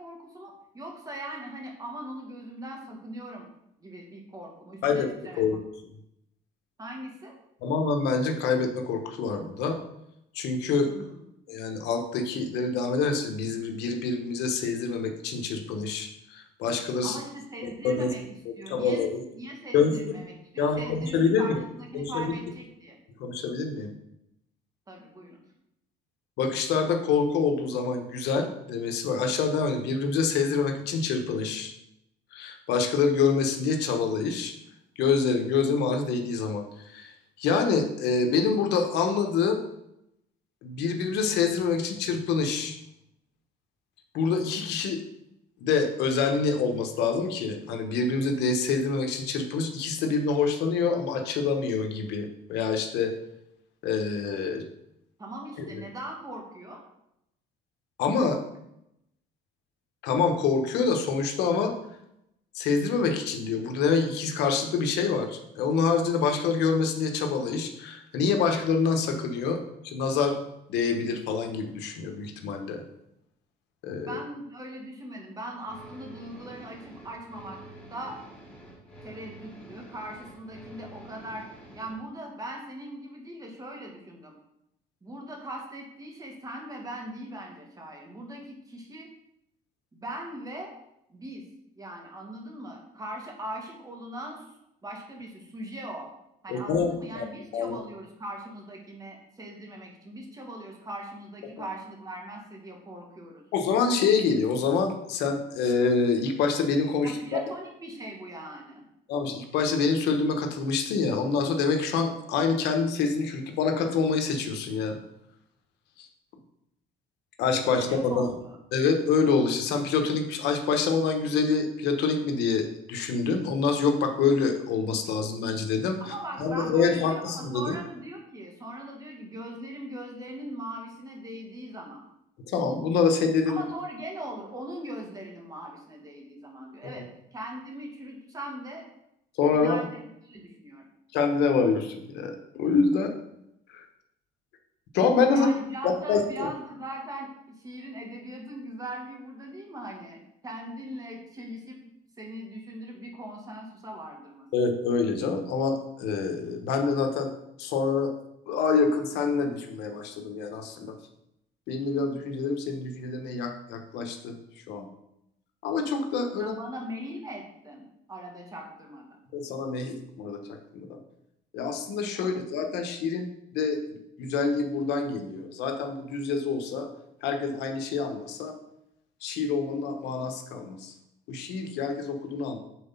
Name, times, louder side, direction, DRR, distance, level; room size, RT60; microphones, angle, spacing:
voice 1, 0.0-3.5 3.8-5.4 6.8-7.3 10.9-11.6 17.0-18.2 18.6-19.1 19.3-23.0 24.9-25.4 55.2-56.8 74.0-77.6 77.9-78.2 79.0-81.5 81.7-84.3 85.0-89.1 89.9-90.7 91.1-91.4 91.8-94.4 94.8-96.1 96.4-103.4 107.0-108.8 117.6-118.6 126.0-132.1 133.5-138.8 139.5-140.0 140.2-140.9 145.3-147.3 147.6-150.2 150.4-151.8 152.2-154.5 166.4-169.1 172.2-172.4, right 1 dB, 20° right, 1 dB, 1.8 m, -40 dB
voice 2, 7.6-9.8 10.3-10.9 11.5-17.2 17.6-18.1 18.4-19.2 19.7-20.0 20.6-21.5 21.9-22.3 23.2-23.9 26.4-31.7 32.3-34.5 35.0-37.1 37.4-39.6 40.6-42.8 44.1-45.0 45.6-53.1 53.8-54.6 55.7-55.8 58.0-58.4 60.0-61.7 62.5-70.4 70.7-72.8 73.8-74.2 96.5-97.3 97.5-97.8 103.5-107.4 109.1-115.0 116.0-116.1 117.4-118.3 118.7-126.1 126.4-127.7 132.5-133.6 137.0-137.1 139.4-139.8 141.1-143.1 143.7-143.8 144.9-145.5 145.8-146.5 154.5-157.3 157.6-158.1 158.5-160.9 161.7-164.3 164.7-164.9 165.6-166.5 169.3-170.4 170.7-171.0 171.5-173.3 173.5-173.8 174.2-176.9 177.2-178.5 179.2-180.9 181.3-182.6, left 5 dB, 85° left, 4 dB, 1.1 m, -26 dB
sound 1, 75.6-82.0, right 1 dB, 10° left, 2.9 m, -48 dB
6.2 x 4.0 x 5.5 m, 0.81 s
cardioid pair, 110°, 17 cm